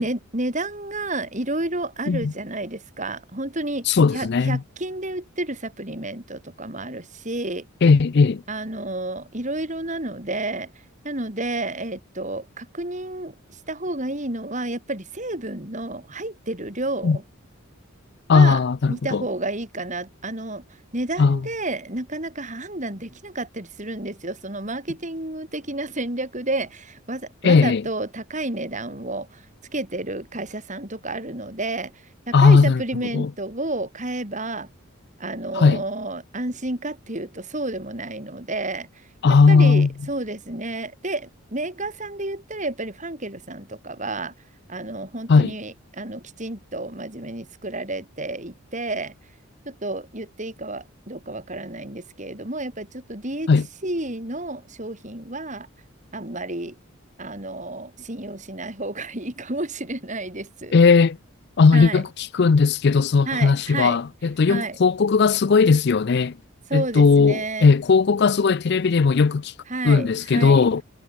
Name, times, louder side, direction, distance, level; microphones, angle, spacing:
voice 1, 0.0-7.7 8.5-10.7 11.0-13.3 13.7-17.2 18.3-18.6 18.9-20.6 20.9-29.4 29.7-31.9 32.3-34.7 35.2-38.9 39.3-44.3 44.7-49.1 49.7-53.5 53.8-55.7 56.1-56.7 57.2-60.7 61.7-62.0 63.3-64.0 64.5-64.8 66.7-67.7 69.7-70.8, right 2 dB, 35° right, 4.5 m, -31 dB
voice 2, 3.9-4.6 7.8-8.4 17.0-17.2 18.3-19.2 21.2-21.4 27.4-27.9 32.3-32.8 33.1-33.3 35.5-35.8 39.2-39.9 45.3-45.5 53.5-53.7 60.7-61.2 61.6-66.3 66.7-69.5 69.8-70.8, left 4 dB, 50° left, 0.4 m, -17 dB
head